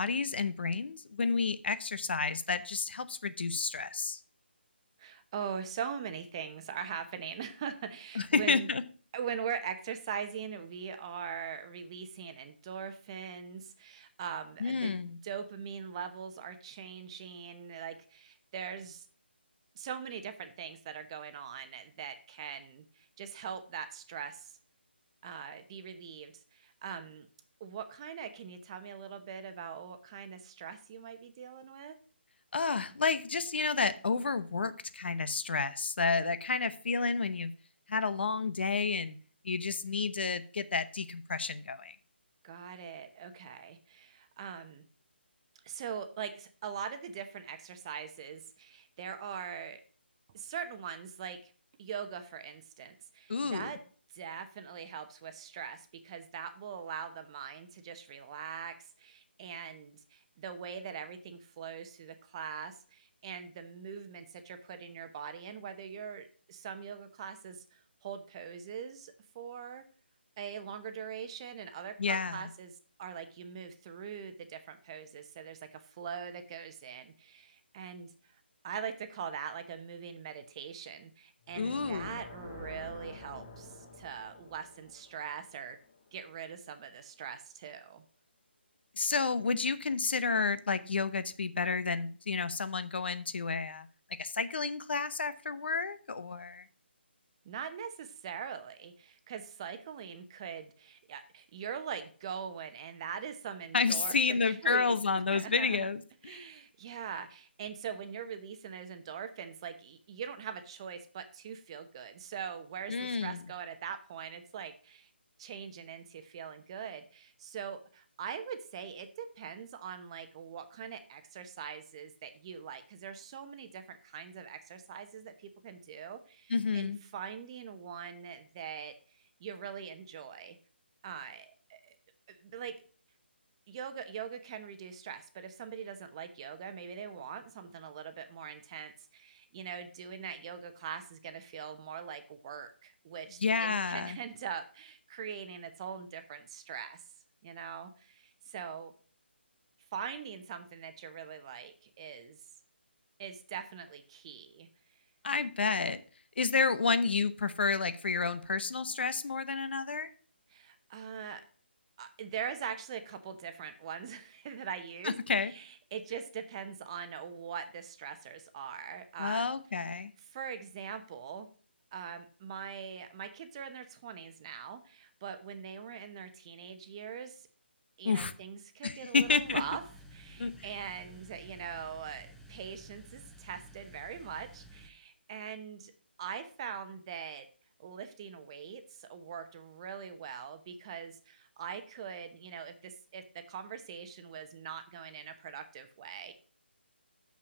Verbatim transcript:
bodies and brains when we exercise that just helps reduce stress? Oh, so many things are happening. when when we're exercising, we are releasing endorphins. Um, the Hmm. dopamine levels are changing. Like there's so many different things that are going on that can just help that stress uh, be relieved. Um, what kind of, can you tell me a little bit about what kind of stress you might be dealing with? Ugh, like just you know that overworked kind of stress, that that kind of feeling when you've had a long day and you just need to get that decompression going. Got it. Okay. Um, so, like s- a lot of the different exercises, there are certain ones like yoga, for instance, Ooh. that definitely helps with stress because that will allow the mind to just relax and the way that everything flows through the class and the movements that you're putting your body in, whether you're some yoga classes hold poses for a longer duration and other cla- Yeah. classes are like you move through the different poses so there's like a flow that goes in and I like to call that like a moving meditation. And that Ooh. really helps to lessen stress or get rid of some of the stress too. So, would you consider like yoga to be better than you know someone going to a uh, like a cycling class after work or? Not necessarily, because cycling could, yeah, you're like going, and that is some I've seen endorphin the girls release. on those videos. Yeah. And so when you're releasing those endorphins, like y- you don't have a choice but to feel good. So where's the stress Mm. going at that point? It's like changing into feeling good. So I would say it depends on like what kind of exercises that you like because there's so many different kinds of exercises that people can do and Hmm. finding one that you really enjoy. Uh like yoga yoga can reduce stress, but if somebody doesn't like yoga, maybe they want something a little bit more intense. You know, doing that yoga class is going to feel more like work, which then can Yeah. end up creating its own different stress, you know? So, finding something that you really like is is definitely key. I bet. Is there one you prefer, like, for your own personal stress more than another? Uh Uh, there is actually a couple different ones that I use. Okay. It just depends on what the stressors are. Uh, Okay. for example, um, my my kids are in their twenties now, but when they were in their teenage years, you know, Oof. things could get a little rough, and you know, uh, patience is tested very much. And I found that lifting weights worked really well because I could, you know, if this if the conversation was not going in a productive way,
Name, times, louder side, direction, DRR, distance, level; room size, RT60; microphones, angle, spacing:
voice 1, 0.0-4.2 8.2-8.8 14.6-15.2 32.5-37.5 37.9-39.2 39.4-42.0 53.3-53.7 72.0-72.5 81.6-82.2 89.0-93.9 94.2-96.6 103.7-106.4 112.9-113.4 126.5-127.0 143.4-144.2 155.2-156.0 156.4-160.1 165.0-165.5 169.2-170.1 178.0-178.3 178.8-179.6 180.4-180.5, left 4 dB, 65° left, 14 dB, 0.8 m, -30 dB
voice 2, 5.0-8.7 9.1-15.0 15.2-19.0 19.7-24.5 25.2-27.3 27.6-32.0 42.4-44.8 45.6-49.8 50.3-51.5 51.8-53.8 54.1-69.8 70.4-72.7 73.0-78.1 78.6-85.8 86.1-88.0 97.4-105.0 105.3-105.9 106.2-115.1 115.4-128.9 129.4-130.6 131.0-132.0 132.3-132.7 133.7-147.0 147.4-148.9 149.9-152.4 153.2-154.7 160.5-161.4 162.0-169.4 170.3-171.5 171.9-177.5 178.0-179.8 180.1-185.9 186.2-187.5 187.8-196.3, right 7 dB, 30° right, 9 dB, 0.9 m, -42 dB
sound 1, 81.4-86.5, left 3 dB, 40° left, 2.3 m, -49 dB
sound 2, 179.2-184.9, equal, ahead, 0.8 m, -53 dB
6.7 x 5.8 x 7.1 m, 0.42 s
figure-of-eight pair, 160°, 6 cm